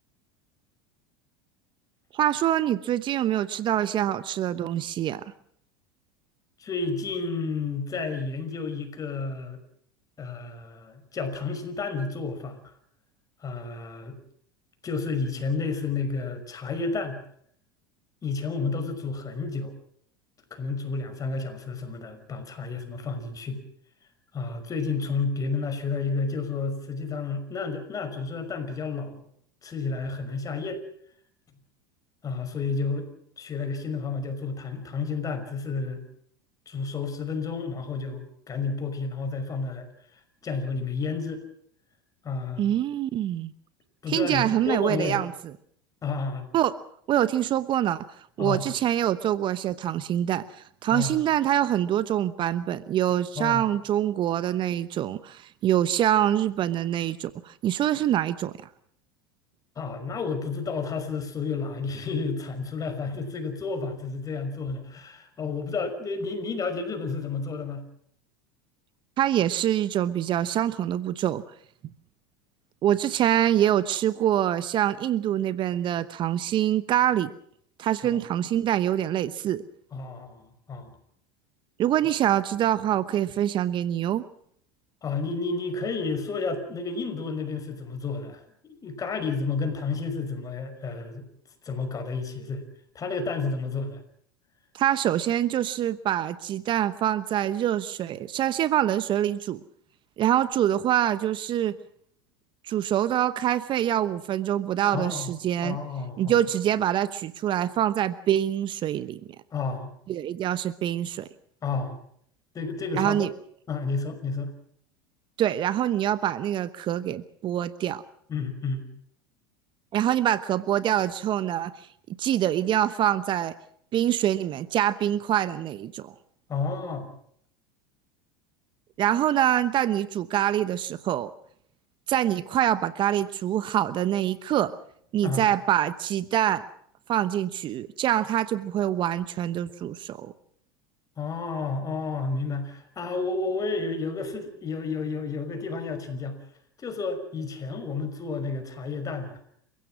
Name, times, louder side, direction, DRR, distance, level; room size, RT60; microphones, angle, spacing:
voice 1, 2.1-5.2 42.6-43.5 44.1-45.3 46.5-46.8 47.1-58.7 69.2-71.4 72.8-77.3 77.8-79.6 81.8-84.2 94.7-99.6 100.2-101.8 102.6-105.8 106.2-109.2 110.1-111.3 112.9-113.3 115.4-118.0 119.9-123.5 123.9-126.1 129.0-131.3 132.1-134.7 135.1-136.6 137.1-140.3, right 11 dB, 45° right, 15 dB, 1.0 m, -25 dB
voice 2, 6.6-9.6 10.2-12.7 13.4-14.2 14.8-17.2 18.2-19.7 20.5-23.6 24.3-29.2 29.6-30.8 32.2-33.1 33.4-36.0 36.7-41.4 42.2-42.7 44.0-45.2 46.0-46.4 48.4-48.6 50.9-51.2 53.4-53.6 59.8-67.9 78.1-78.2 79.9-80.9 85.0-91.3 91.6-92.6 92.9-94.0 104.9-105.3 105.6-106.3 109.5-109.9 111.6-112.0 112.5-113.3 113.7-114.5 118.3-118.9 126.5-127.1 135.2-135.4 141.2-146.4 146.8-149.4, left 4 dB, 30° left, 8 dB, 5.7 m, -31 dB
29.5 x 16.0 x 6.3 m, 0.65 s
hypercardioid pair, 90°, 12 cm